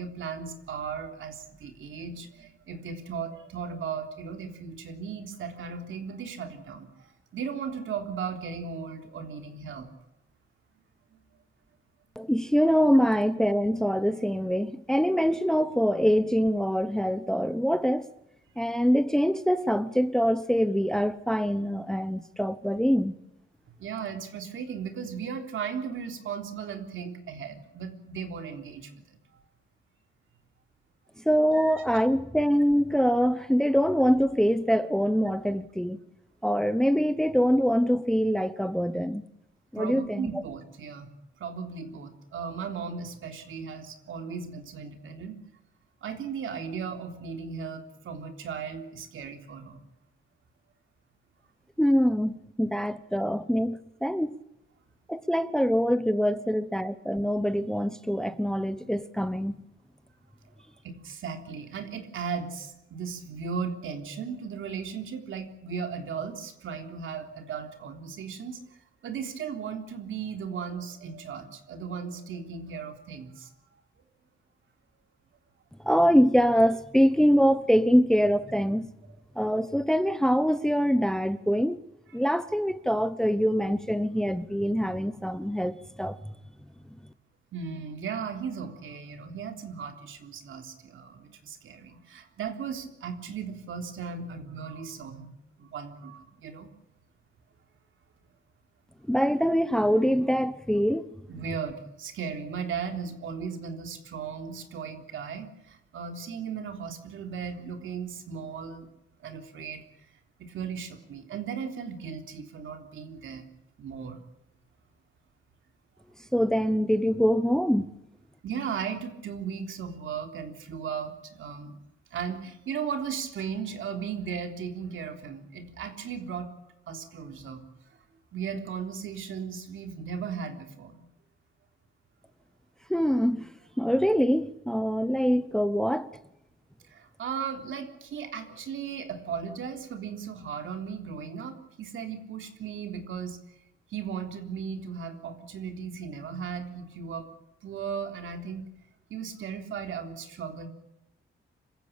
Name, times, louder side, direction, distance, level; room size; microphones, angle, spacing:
voice 1, 0.0-9.9 23.8-29.2 31.5-31.8 39.8-41.1 41.4-45.4 46.0-49.8 60.8-68.6 69.0-73.5 87.5-96.7 101.3-108.9 109.2-109.8 110.4-113.5 113.8-114.2 118.4-121.8 122.1-126.5 126.9-127.6 128.3-131.1 136.9-143.4 143.9-147.3 147.6-148.6 149.1-150.7, right 6 dB, 75° right, 3.5 m, -36 dB
voice 2, 12.2-18.1 18.6-23.2 31.3-36.0 36.4-39.2 39.7-40.4 51.8-54.3 55.1-59.5 75.8-78.9 79.4-81.8 82.1-86.2 99.1-101.1 116.3-117.9 132.9-133.5 133.8-136.1, equal, 5° left, 0.9 m, -24 dB
26.5 x 15.0 x 8.5 m
cardioid pair, 135°, 21 cm